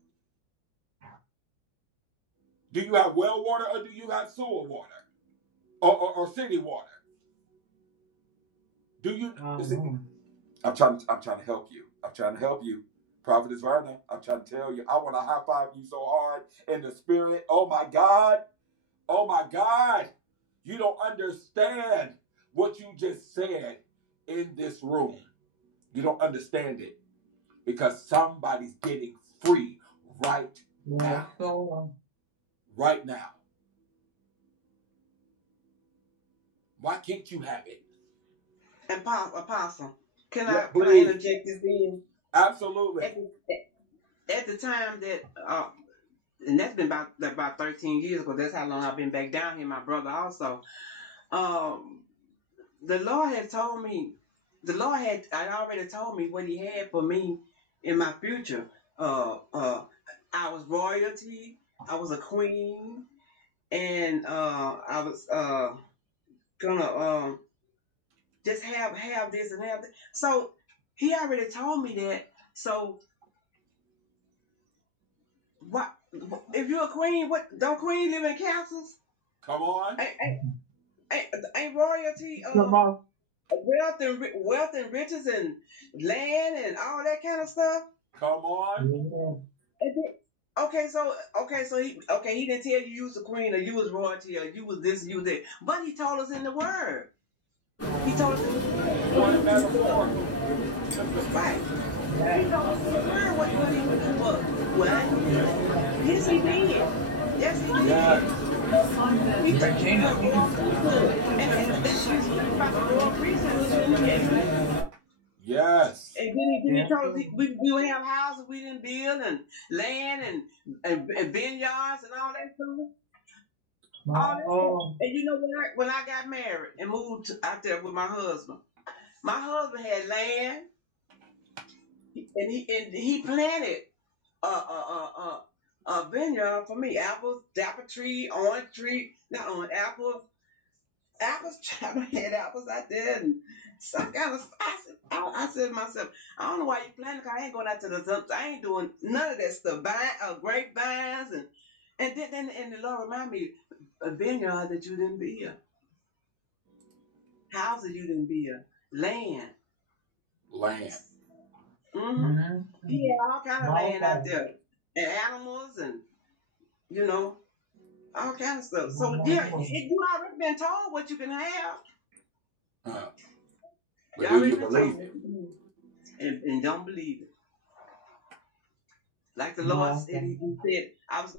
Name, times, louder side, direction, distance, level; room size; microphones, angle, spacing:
voice 1, 2.7-5.0 5.8-6.8 9.0-9.8 10.6-12.8 13.3-16.4 16.7-18.4 19.1-20.1 20.7-22.1 22.5-23.7 24.3-25.2 25.9-26.9 27.7-29.1 29.4-29.7 30.2-30.5 31.0-31.2 32.8-33.3 36.8-37.8 40.5-41.1 42.3-43.0 79.4-80.0 88.2-88.8 98.8-100.1 101.0-101.3 107.8-108.2 115.4-116.2 160.5-161.0 172.9-173.1 174.2-175.1, right 4 dB, 70° right, 1.1 m, -26 dB
voice 2, 9.4-10.0 30.9-31.9 80.2-80.5 82.5-82.9 88.8-89.4 97.8-98.4 98.9-99.1 102.0-102.4 105.3-105.9 109.5-110.8 111.4-111.8 116.7-117.4 124.0-125.0 162.2-163.0 163.6-164.3 168.9-169.7 179.6-180.5, right 5 dB, 50° right, 1.3 m, -28 dB
voice 3, 38.8-39.9 40.3-42.0 43.0-43.6 44.3-45.7 46.4-52.0 52.8-54.1 54.6-57.4 57.8-58.6 59.0-59.8 60.3-61.5 61.9-63.0 63.7-65.8 66.6-67.4 68.4-70.5 71.0-72.2 72.6-73.0 75.6-78.9 80.0-80.4 81.1-82.8 83.5-87.8 89.8-90.1 90.6-97.0 98.0-100.0 101.3-101.6 102.3-105.7 106.0-106.9 107.4-108.2 108.7-108.8 109.4-114.5 116.2-122.9 124.1-124.7 125.0-128.6 128.9-130.7 132.1-133.8 134.4-135.4 135.9-140.2 141.2-151.4 152.0-153.5 154.0-155.5 157.5-158.6 158.9-159.5 161.9-162.4 162.9-164.5 165.0-166.0 166.9-167.3 168.1-171.8 173.2-173.3 174.1-175.5 176.2-177.2 177.8-178.2 179.4-181.3, left 5 dB, 85° left, 0.6 m, -30 dB
sound 1, 97.8-114.8, left 1 dB, 10° left, 0.8 m, -27 dB
3.9 x 2.5 x 3.4 m
omnidirectional pair, 2.1 m